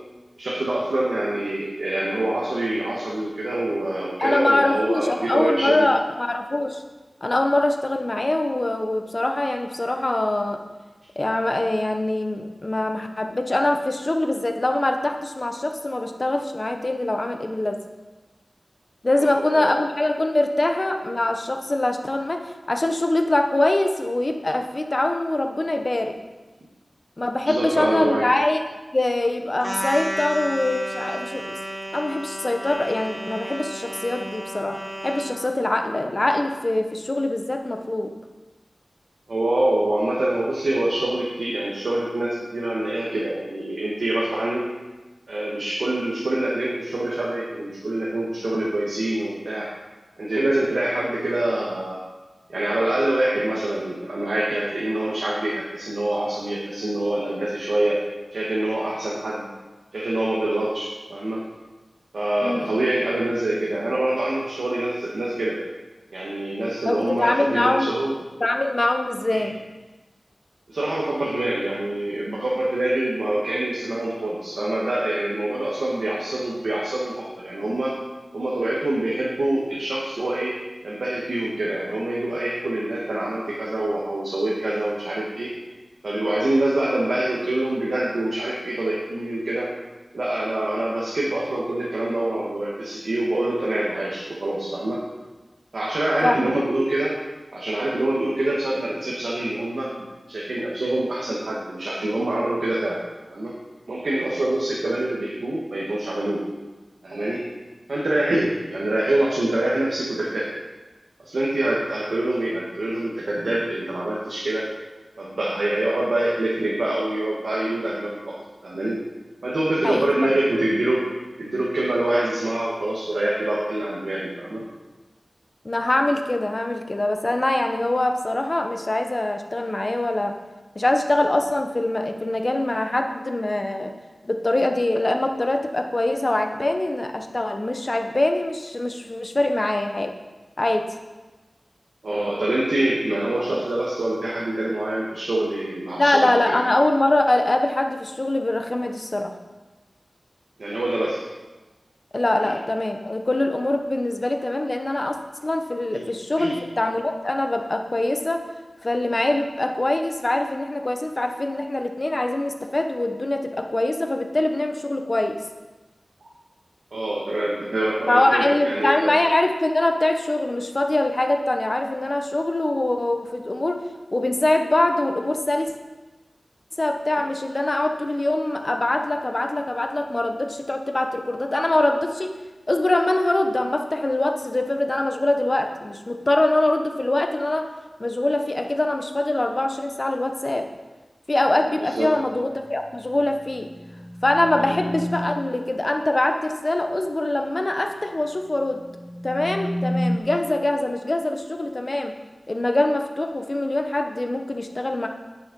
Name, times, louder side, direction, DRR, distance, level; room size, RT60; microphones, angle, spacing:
voice 1, 0.4-5.9 19.2-19.7 27.4-28.2 39.3-44.6 45.3-49.7 50.2-52.0 52.5-58.0 58.3-59.5 59.9-61.4 62.1-65.5 66.1-68.1 69.3-69.4 70.7-77.9 78.3-80.5 80.8-85.5 86.0-89.7 90.1-95.0 95.7-97.1 97.5-99.9 100.3-103.0 103.3-103.5 103.9-106.4 107.0-107.4 107.9-110.5 111.2-114.7 115.2-118.3 118.6-119.0 119.4-121.0 121.4-124.6 142.0-146.6 150.6-151.2 152.4-152.5 156.4-156.5 166.9-169.1 191.7-192.1 194.6-194.7, right 1 dB, 85° right, -5 dB, 1.7 m, -25 dB
voice 2, 4.2-6.8 7.2-10.6 11.2-17.8 19.0-26.1 27.2-28.6 28.9-31.6 31.9-34.8 35.0-38.1 62.4-62.7 66.9-67.9 68.4-69.6 96.2-96.5 119.8-120.1 125.6-130.3 130.7-133.9 134.2-140.1 140.6-140.9 145.9-149.3 152.1-155.2 155.4-158.4 158.8-165.4 168.1-173.8 174.1-175.7 176.8-182.3 182.7-187.7 188.0-190.7 191.3-193.7 194.2-198.8 199.2-202.1 202.5-205.1, left 1 dB, 45° left, 5 dB, 1.0 m, -23 dB
sound 1, 29.6-35.4, equal, 10° right, 1.3 m, -32 dB
sound 2, 193.3-195.6 198.6-200.2, equal, 15° left, 0.7 m, -30 dB
9.3 x 6.7 x 5.4 m, 1.2 s
wide cardioid pair, 65°, 0 cm